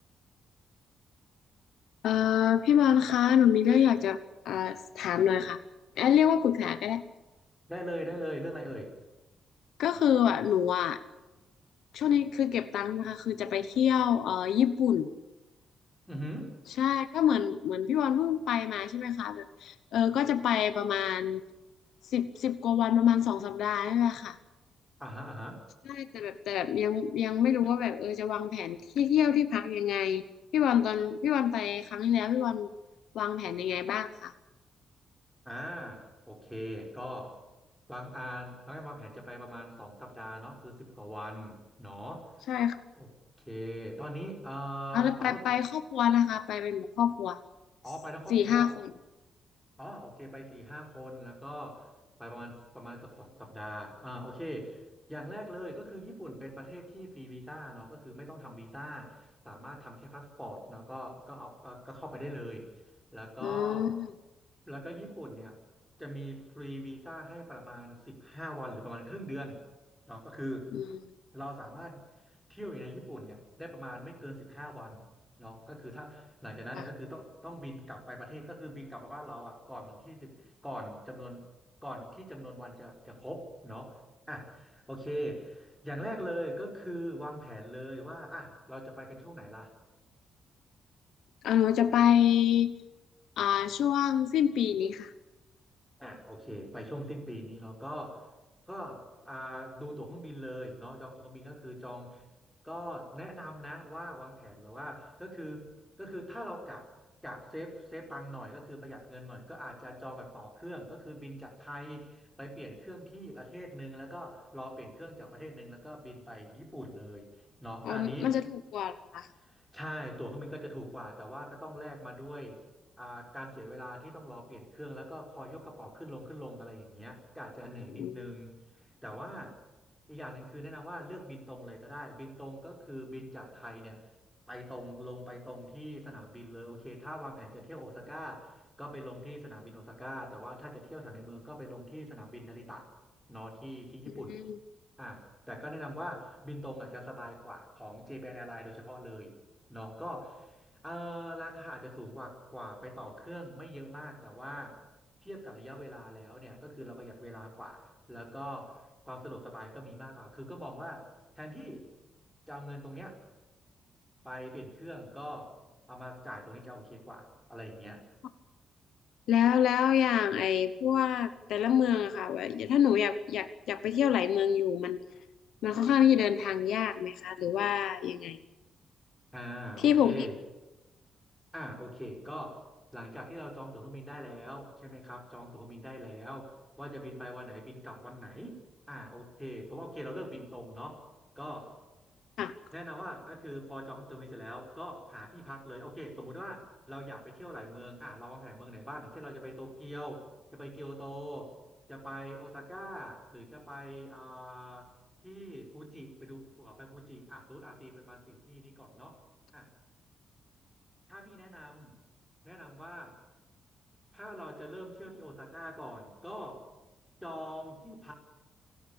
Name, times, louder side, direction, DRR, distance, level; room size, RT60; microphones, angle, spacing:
voice 1, 2.0-4.2 4.4-5.6 6.0-7.0 9.8-11.0 11.9-15.1 16.8-21.4 22.1-24.4 25.9-30.2 30.5-32.7 33.1-34.3 42.5-42.8 44.9-47.4 48.3-48.9 63.4-64.1 70.7-70.8 91.4-92.8 93.4-95.1 117.9-119.3 128.0-128.3 144.1-144.6 169.3-175.0 175.6-178.4 179.8-180.3 192.4-192.5, left 9 dB, 80° left, 13 dB, 1.0 m, -27 dB
voice 2, 7.7-8.9 16.1-16.5 25.0-25.7 35.4-37.4 37.9-42.4 43.0-43.1 43.4-45.5 47.8-48.7 49.8-51.9 52.2-62.7 63.1-63.9 64.7-65.6 66.0-69.6 70.1-70.7 71.3-72.0 72.5-75.0 75.4-81.5 81.8-84.0 84.3-89.7 96.0-98.3 98.7-102.2 102.6-105.7 106.0-106.9 107.2-117.3 117.6-118.3 119.4-122.6 123.0-128.5 129.0-129.6 130.1-134.1 134.5-142.9 143.3-144.4 145.0-149.3 149.7-154.7 155.2-161.1 161.4-161.8 162.5-163.2 164.2-165.5 165.9-168.0 179.3-180.4 181.5-182.6 182.9-188.6 188.9-191.0 191.3-191.8 192.7-200.2 200.5-201.5 201.9-204.9 205.2-209.2 209.5-209.7 211.1-211.9 212.4-213.1 214.1-216.6 217.2-218.1, equal, ahead, 0 dB, 5.0 m, -43 dB
28.5 x 12.5 x 8.7 m, 1.1 s
cardioid pair, 140°, 0 cm